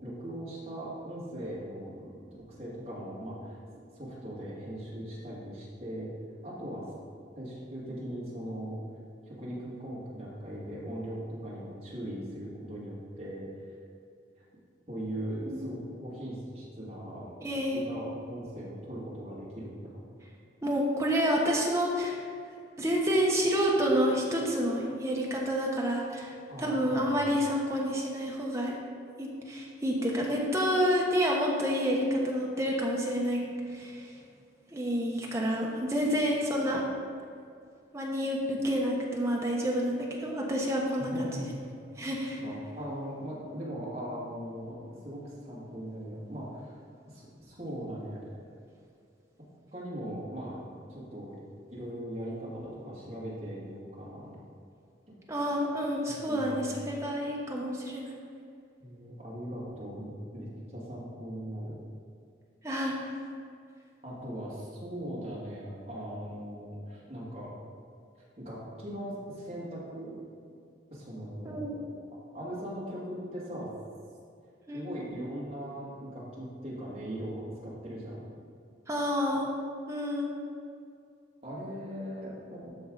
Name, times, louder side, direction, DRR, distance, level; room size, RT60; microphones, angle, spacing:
voice 1, 0.0-2.2 2.6-3.6 3.9-6.1 6.4-6.9 7.4-8.8 9.2-13.5 14.9-20.0 26.5-27.2 41.0-41.8 42.0-42.1 42.4-44.8 45.0-46.8 47.1-48.4 49.7-50.6 50.9-51.4 51.7-54.4 56.1-56.8 58.8-61.7 64.0-67.5 68.4-70.2 70.9-71.8 72.3-73.7 74.7-78.2 81.4-82.7, equal, 30° right, -7 dB, 2.3 m, -39 dB
voice 2, 17.4-17.8 20.6-22.2 22.8-28.7 29.2-33.4 33.7-34.1 34.7-36.8 37.9-41.3 42.0-42.4 55.3-58.0 62.6-63.0 71.4-71.8 74.7-74.8 78.9-79.5 79.9-80.3, equal, 15° right, -2 dB, 1.1 m, -29 dB
13.0 x 4.7 x 4.0 m, 2.4 s
head